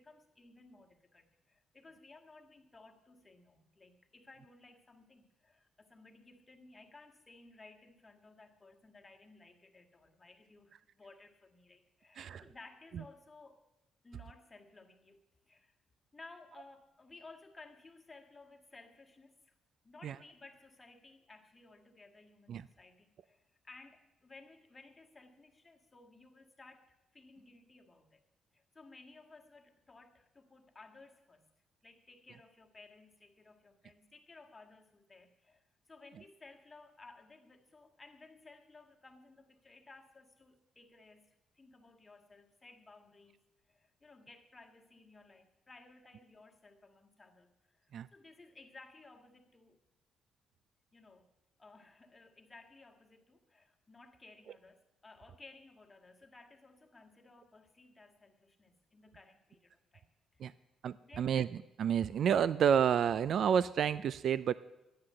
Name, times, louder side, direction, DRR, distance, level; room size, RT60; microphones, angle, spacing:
voice 1, 0.0-13.6 14.0-15.8 16.1-19.5 19.8-28.2 28.5-31.5 31.8-43.4 43.7-49.8 50.9-51.3 51.6-60.5 61.0-61.3, left 3 dB, 25° left, 3 dB, 1.9 m, -58 dB
voice 2, 60.8-61.5 61.8-64.5, right 8 dB, 65° right, 17 dB, 0.4 m, -29 dB
12.0 x 9.9 x 7.6 m, 0.98 s
cardioid pair, 90°, 0 cm